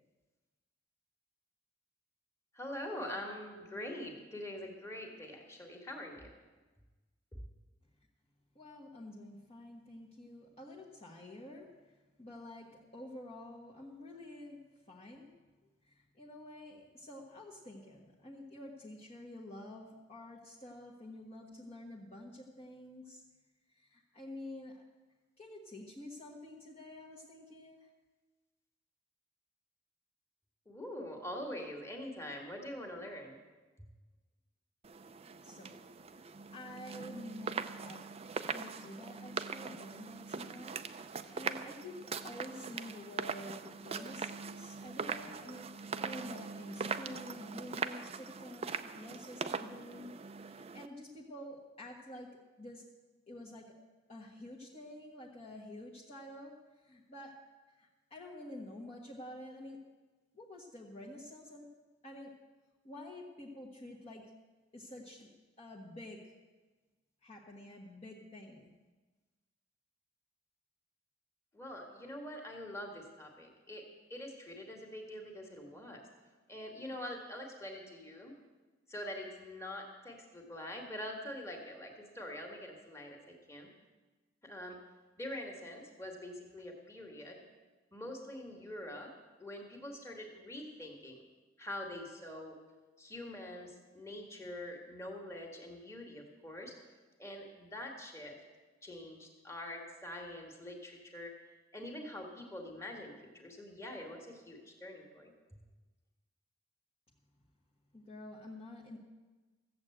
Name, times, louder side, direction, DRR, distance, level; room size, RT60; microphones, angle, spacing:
voice 1, 2.5-6.3 7.3-7.4 30.7-33.4 71.5-73.8 74.1-76.0 76.5-78.3 78.9-83.7 84.4-84.8 85.2-87.4 87.9-89.1 89.4-91.2 91.6-92.5 93.0-96.7 97.2-98.4 98.8-101.3 101.7-105.3, left 1 dB, 15° left, 1 dB, 2.0 m, -44 dB
voice 2, 8.5-14.6 14.9-15.3 15.9-23.2 23.7-24.8 25.4-27.9 35.2-35.8 36.1-36.2 36.5-38.1 38.5-52.3 52.6-52.8 53.3-53.7 54.1-57.4 57.8-59.8 60.3-61.7 62.0-62.3 62.8-64.3 64.7-65.3 65.6-66.3 67.2-68.7 107.9-109.0, left 1 dB, 30° left, -4 dB, 1.4 m, -49 dB
sound 1, 34.8-50.9, right 5 dB, 30° right, 0.5 m, -41 dB
14.5 x 7.7 x 8.0 m, 1.3 s
head